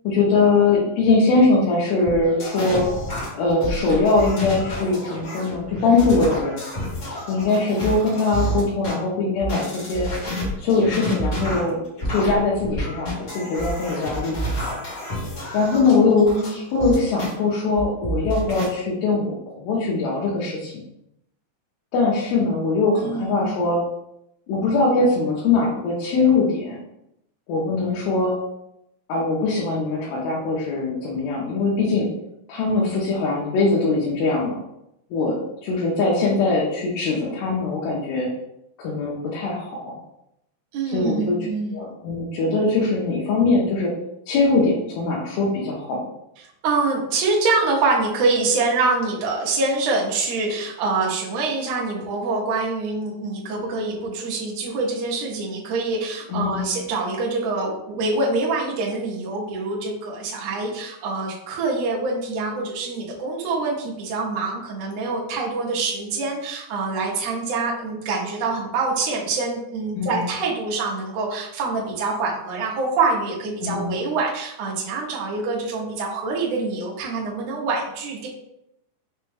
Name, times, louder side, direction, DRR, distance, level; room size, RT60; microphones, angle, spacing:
voice 1, 0.0-2.9 3.4-6.6 7.3-10.1 10.6-11.8 12.1-14.4 15.5-20.7 21.9-23.8 24.5-26.8 27.5-28.4 29.1-32.1 32.5-34.6 35.1-38.3 38.8-40.0 40.8-41.4 41.7-43.9 44.3-46.0 56.3-56.6 70.0-70.3 73.6-73.9, left 3 dB, 80° left, -5 dB, 2.5 m, -21 dB
sound 1, 2.1-8.9 9.4-17.3 17.8-18.7, equal, 50° left, 1.2 m, -29 dB
voice 2, 23.0-23.5 40.7-41.8 46.6-78.3, right 3 dB, 80° right, -4 dB, 1.5 m, -25 dB
5.9 x 2.2 x 3.3 m, 0.81 s
omnidirectional pair, 4.4 m